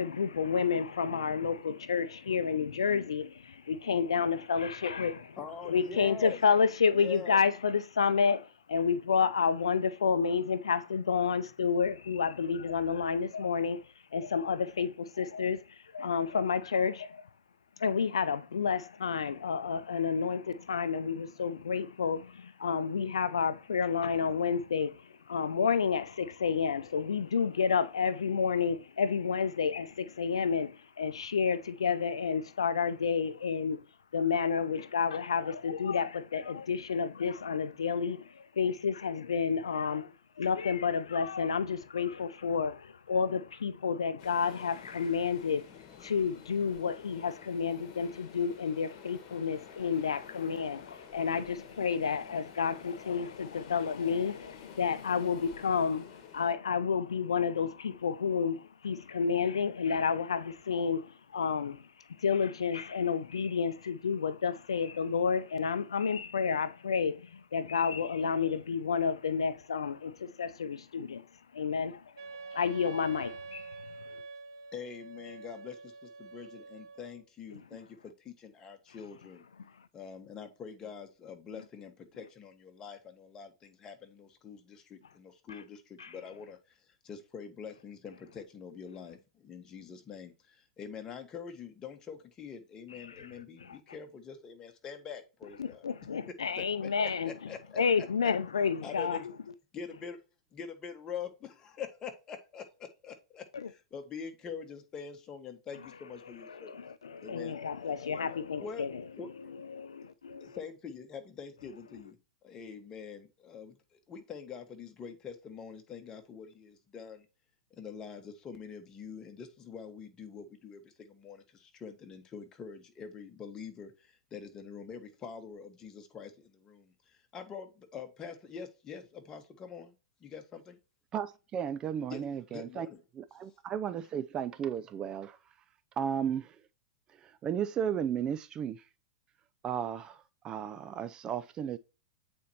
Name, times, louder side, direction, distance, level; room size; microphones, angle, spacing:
voice 1, 0.0-5.4 5.6-13.8 14.1-17.2 17.8-33.8 34.1-45.7 46.0-61.9 62.2-71.3 71.5-72.0 72.5-73.7 85.5-85.6 86.0-86.1 93.0-93.3 93.6-93.8 95.6-99.2 103.5-103.7 106.5-109.0 109.5-110.6, left 6 dB, 85° left, 0.5 m, -30 dB
voice 2, 5.4-6.4 6.9-7.4 74.7-79.5 79.9-86.6 87.0-95.8 96.6-98.3 98.8-99.3 99.7-100.2 100.5-106.8 107.2-107.6 108.6-108.8 109.2-109.3 110.4-112.2 112.4-117.3 117.7-129.9 130.2-130.8 132.1-133.0, left 6 dB, 25° left, 1.5 m, -45 dB
sound 1, 44.2-56.5, left 8 dB, 45° left, 1.6 m, -51 dB
Wind instrument woodwind instrument, 72.2-77.2, right 4 dB, 80° right, 1.1 m, -46 dB
voice 3, 131.1-132.9 133.1-135.4 136.0-136.6 137.2-138.8 139.6-140.2 140.4-141.8, right 8 dB, 30° right, 0.5 m, -34 dB
8.4 x 4.3 x 2.9 m
hypercardioid pair, 110°, 3 cm